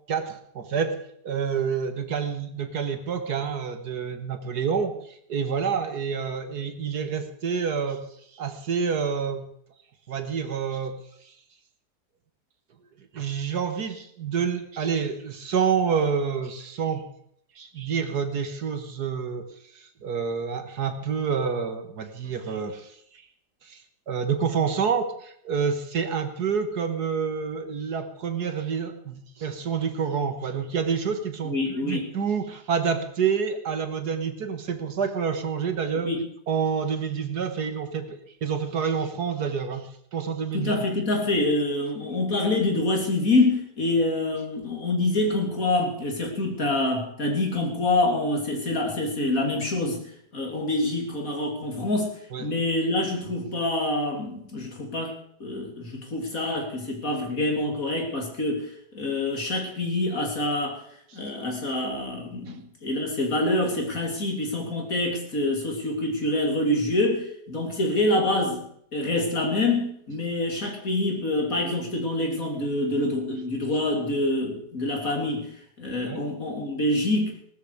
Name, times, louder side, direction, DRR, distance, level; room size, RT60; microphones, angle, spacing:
voice 1, 0.1-1.0 1.2-8.1 8.3-9.5 10.1-11.3 13.1-17.1 17.6-19.4 19.8-22.9 23.6-23.8 24.1-31.6 31.8-36.2 36.5-40.7 52.3-52.4 61.1-61.2 62.5-62.6 76.1-76.2, right 6 dB, 75° right, 8 dB, 2.1 m, -28 dB
voice 2, 31.4-32.1 36.1-36.2 40.5-50.0 50.3-52.1 52.4-60.8 61.1-68.7 68.9-75.5 75.8-77.3, left 2 dB, 55° left, 1 dB, 3.7 m, -26 dB
18.5 x 13.0 x 5.0 m, 0.67 s
omnidirectional pair, 1.7 m